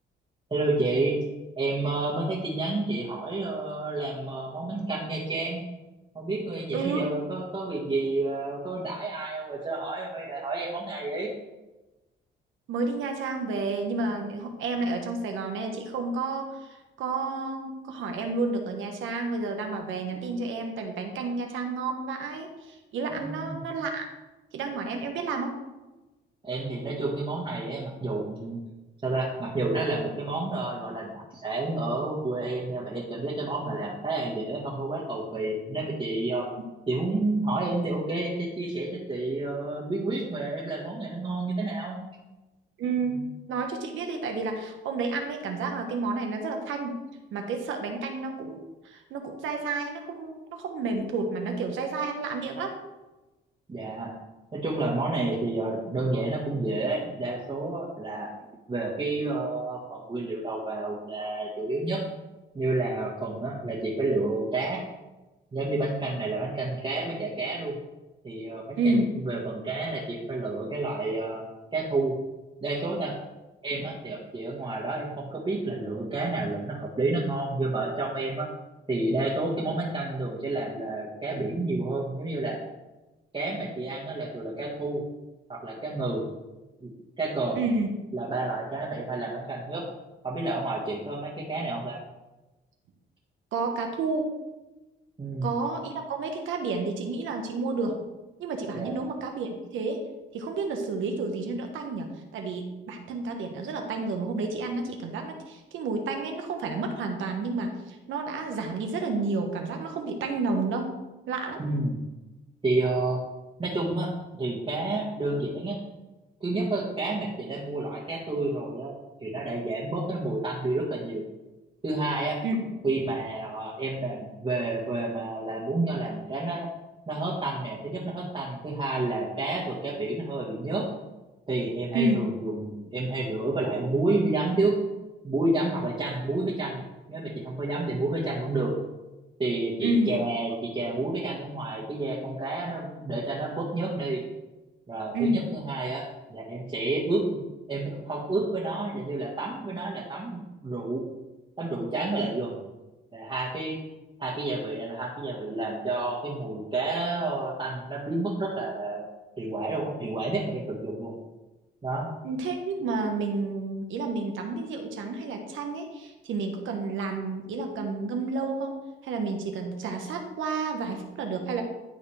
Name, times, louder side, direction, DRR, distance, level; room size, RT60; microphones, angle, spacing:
voice 1, 0.5-1.2 1.6-5.6 6.2-11.3 23.1-23.6 26.4-28.6 29.0-36.5 36.9-42.0 43.1-43.3 53.7-54.1 54.5-58.3 58.7-62.0 62.5-64.8 65.5-67.8 68.2-71.4 71.7-72.1 72.6-73.2 73.6-78.5 78.9-82.6 83.3-85.0 85.5-86.2 86.8-86.9 87.2-87.6 88.1-89.8 90.2-92.0 95.2-95.5 98.7-98.9 111.6-112.0 112.6-113.2 113.6-114.1 114.4-115.8 116.4-118.9 119.2-121.2 121.8-122.4 122.8-126.7 127.1-130.8 131.5-134.7 135.2-136.8 137.1-138.7 139.4-144.2 144.9-147.4 147.7-151.0 151.6-152.6 153.1-153.8 154.2-159.1 159.4-161.1 161.8-162.1, right 2 dB, 25° right, -6 dB, 1.7 m, -30 dB
voice 2, 6.7-7.0 12.7-24.1 24.5-25.6 42.8-47.0 47.3-52.7 68.8-69.2 87.6-87.9 93.5-94.3 95.4-97.9 98.4-100.1 100.3-107.7 108.1-110.9 111.3-111.6 122.4-122.6 131.9-132.2 139.8-140.1 145.1-145.4 162.2-171.6, right 3 dB, 80° right, 3 dB, 1.2 m, -30 dB
11.5 x 4.0 x 3.4 m, 1.1 s
cardioid pair, 90°, 20 cm